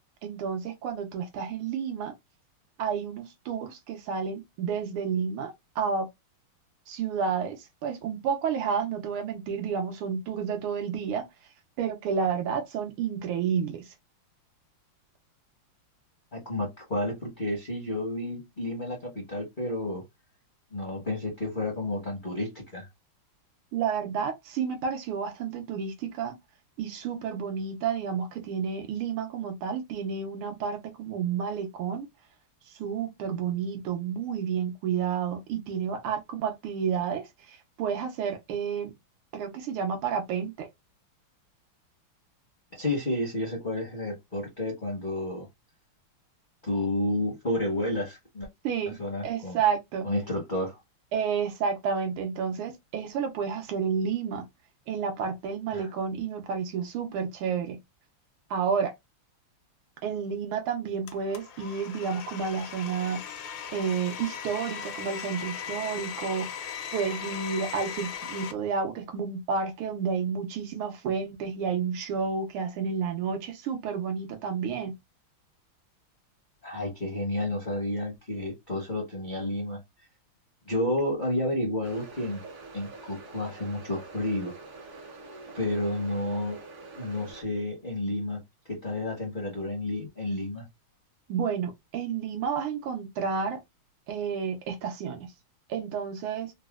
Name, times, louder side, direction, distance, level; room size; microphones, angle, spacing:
voice 1, 0.2-2.1 2.8-6.1 6.9-11.3 11.8-13.8 23.7-26.4 26.8-32.1 32.8-38.9 39.3-40.7 48.6-49.0 49.2-50.1 51.1-54.5 54.9-57.8 58.5-58.9 60.0-63.2 63.7-74.9 91.3-93.6 94.1-95.3 95.7-96.5, right 6 dB, 90° right, 1.7 m, -30 dB
voice 2, 16.3-20.0 20.7-22.9 42.7-45.5 46.6-48.5 48.9-49.6 50.0-50.8 55.7-55.9 76.6-79.8 80.7-82.4 82.7-84.6 85.5-86.7 87.0-88.4 88.7-90.6, left 1 dB, 45° left, 0.6 m, -31 dB
Domestic sounds home sounds, 61.1-68.5, left 8 dB, 75° left, 1.2 m, -38 dB
sound 1, 81.8-87.4, right 3 dB, 65° right, 0.7 m, -45 dB
4.1 x 2.1 x 2.3 m
omnidirectional pair, 2.3 m